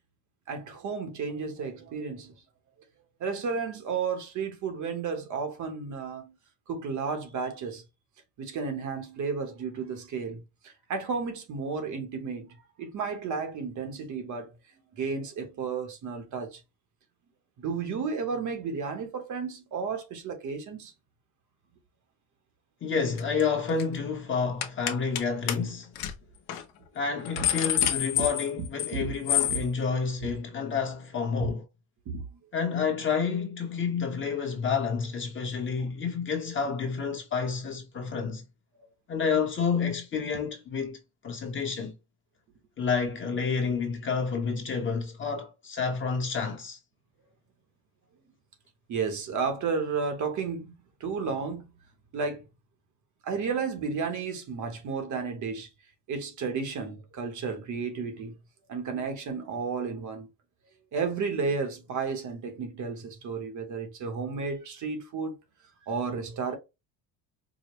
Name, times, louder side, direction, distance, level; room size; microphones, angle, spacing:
voice 1, 0.5-2.3 3.2-6.3 6.7-7.8 8.4-12.5 12.8-14.5 14.9-16.6 17.6-20.9 28.9-29.1 29.5-29.6 30.2-30.3 31.4-31.5 32.1-32.4 48.9-50.7 51.0-51.6 52.1-52.4 53.2-55.7 56.1-58.4 58.7-60.3 60.9-65.4 65.9-66.6, right 5 dB, 45° right, 0.9 m, -32 dB
voice 2, 22.8-25.9 26.9-31.6 32.5-38.4 39.1-41.0 41.2-41.9 42.8-46.8, left 5 dB, 25° left, 1.0 m, -29 dB
sound 1, 23.2-23.4 23.7-24.0 24.6-25.2 25.5-25.6 26.0-26.1 26.5-26.6 27.0-29.0 29.3-29.6, left 12 dB, 55° left, 0.9 m, -27 dB
4.9 x 2.1 x 3.0 m
cardioid pair, 150°, 43 cm